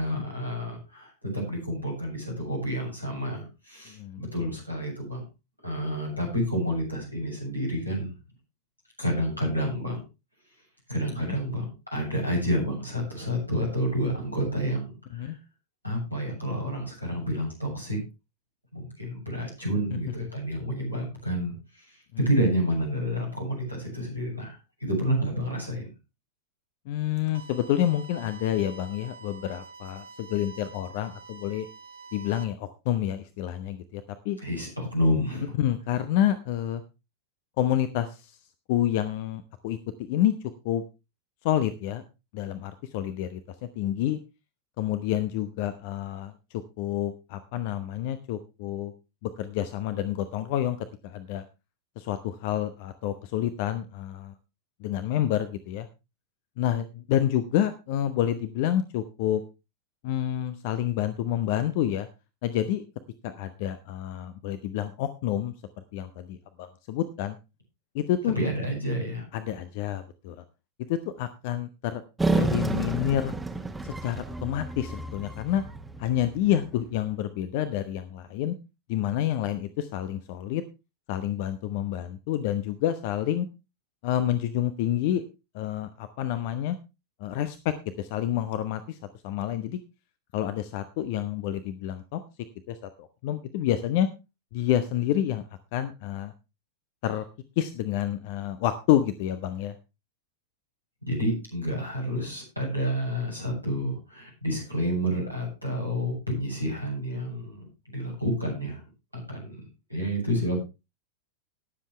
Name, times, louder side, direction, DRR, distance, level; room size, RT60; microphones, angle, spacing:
voice 1, 0.0-5.2 5.6-8.2 9.0-10.0 10.9-15.3 15.8-18.0 18.7-25.9 34.4-35.5 68.4-69.3 101.0-108.8 109.1-109.6 109.9-110.6, equal, 90° left, -2 dB, 7.7 m, -29 dB
voice 2, 3.9-4.5 11.1-11.3 15.1-15.4 26.9-31.7 32.1-34.4 35.6-36.8 37.6-38.4 38.7-40.3 40.6-40.8 41.4-42.0 42.3-44.2 44.8-48.9 49.2-50.8 51.0-51.4 52.0-54.3 54.8-55.9 56.6-59.4 60.0-62.1 62.4-62.8 63.2-65.5 65.9-67.4 67.9-68.4 69.3-70.4 70.9-72.0 72.3-73.3 73.8-75.6 76.0-78.5 78.9-80.6 81.1-83.5 84.0-85.2 85.5-86.8 87.2-89.0 89.2-89.8 90.3-92.2 92.7-94.1 94.5-95.4 95.7-96.3 97.0-97.3 97.6-99.8, left 11 dB, 50° left, 12 dB, 0.9 m, -28 dB
sound 1, 27.3-32.4, right 5 dB, 70° right, 1.9 m, -47 dB
sound 2, 72.2-76.7, right 3 dB, 5° right, 1.4 m, -30 dB
18.5 x 7.5 x 3.3 m, 0.28 s
figure-of-eight pair, 90°, 0 cm